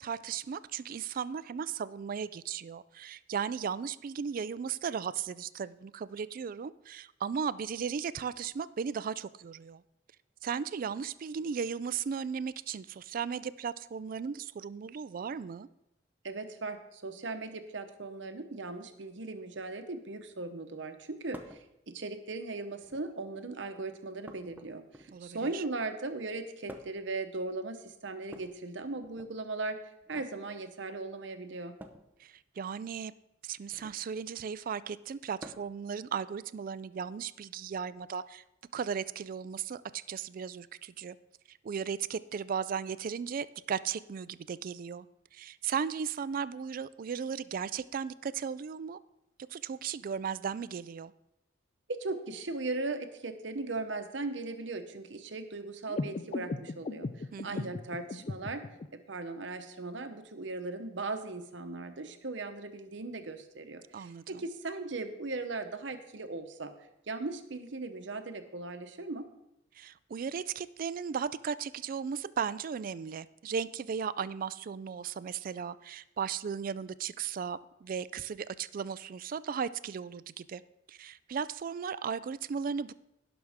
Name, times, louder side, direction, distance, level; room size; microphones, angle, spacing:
voice 1, 0.0-9.8 10.4-15.7 25.1-25.6 32.2-33.1 33.4-38.4 38.7-41.2 41.5-45.1 45.3-49.0 49.5-51.1 57.3-57.7 63.9-64.4 69.7-80.6 80.9-82.9, right 6 dB, 45° right, 0.3 m, -36 dB
voice 2, 16.2-29.8 30.1-31.7 51.9-58.6 58.9-66.7 67.1-69.2, right 3 dB, 70° right, 0.9 m, -38 dB
sound 1, 21.3-21.7 22.7-23.2 24.3-25.4 26.7-27.1 28.2-29.3 30.0-30.3 31.8-32.1 33.7-34.0 35.4-35.8 37.3-37.4 38.6-38.7, right 1 dB, 10° right, 0.7 m, -49 dB
sound 2, 55.9-58.9, left 3 dB, 35° left, 0.4 m, -38 dB
17.0 x 6.0 x 3.5 m
head